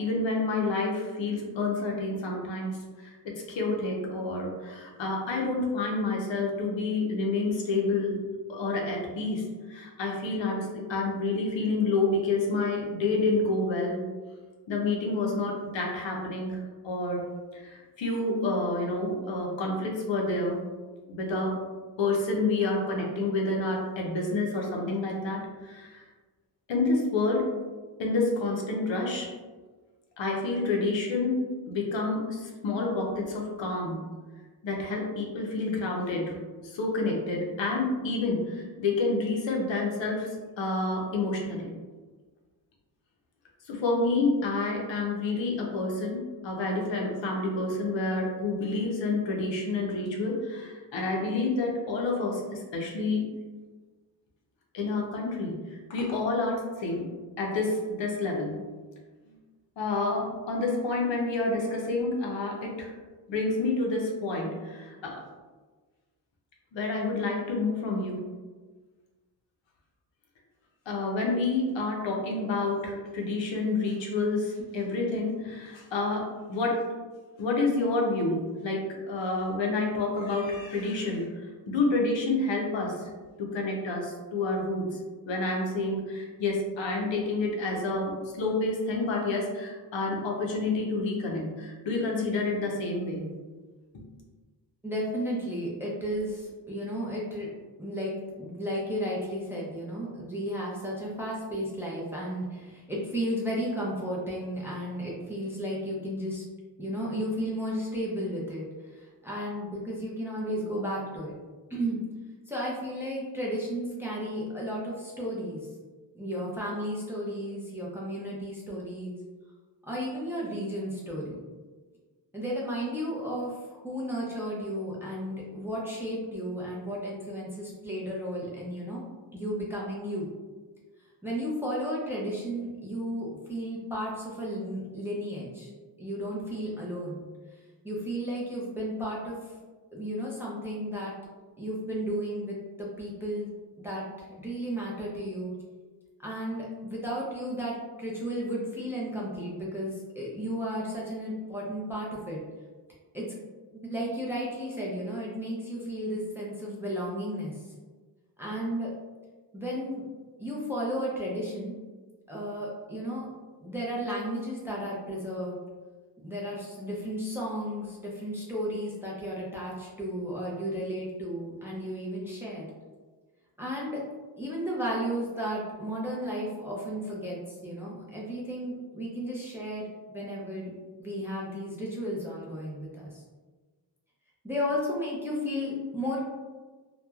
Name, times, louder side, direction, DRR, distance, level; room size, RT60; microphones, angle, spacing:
voice 1, 0.0-8.2 8.5-14.0 14.7-17.3 17.5-20.6 21.1-21.6 22.0-26.1 26.7-27.5 28.0-29.3 30.2-34.0 34.6-36.3 36.6-40.3 40.6-41.7 43.6-53.3 54.7-57.1 57.4-58.6 59.3-59.4 59.8-63.0 63.3-65.2 66.7-68.2 70.9-76.9 77.4-83.1 83.4-84.9 85.3-93.3, left 3 dB, 85° left, -1 dB, 0.7 m, -29 dB
voice 2, 94.8-97.5 97.8-106.4 106.8-111.3 111.7-112.0 112.5-115.6 116.1-119.2 119.9-121.4 122.3-129.0 129.3-130.3 131.2-135.7 136.0-137.6 137.8-139.5 139.9-141.1 141.6-143.5 143.8-144.1 144.4-145.5 146.2-152.4 153.1-153.3 153.7-157.5 158.4-158.9 159.5-160.0 160.4-161.8 162.3-163.3 163.6-165.6 166.2-172.7 173.6-174.0 174.4-180.7 181.0-183.2 184.4-186.2, equal, 5° right, -5 dB, 0.4 m, -33 dB
2.9 x 2.2 x 2.3 m, 1.4 s
wide cardioid pair, 135°, 44 cm